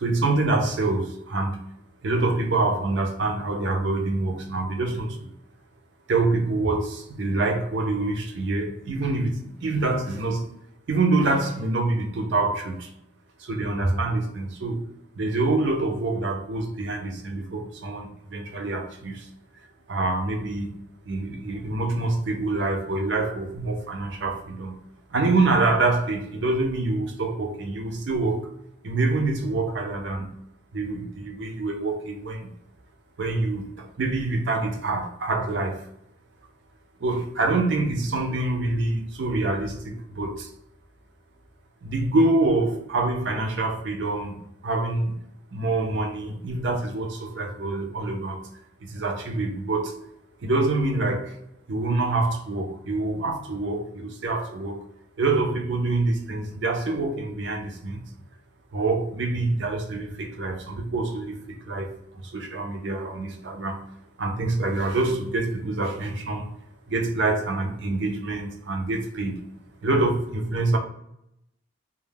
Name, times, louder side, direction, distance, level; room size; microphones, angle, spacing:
voice 1, 0.0-1.6 2.0-5.3 6.1-10.4 10.9-12.9 13.4-14.8 15.1-19.3 19.9-24.8 25.1-28.5 28.8-30.3 30.7-32.5 33.2-35.8 37.0-40.5 41.8-44.4 44.6-45.2 45.5-48.5 48.8-50.0 50.4-51.4 51.7-54.8 55.2-58.0 58.7-61.9 62.2-63.8 64.2-66.5 66.9-69.4 69.8-70.8, right 2 dB, 60° right, 0.5 m, -26 dB
2.2 x 2.1 x 3.3 m
head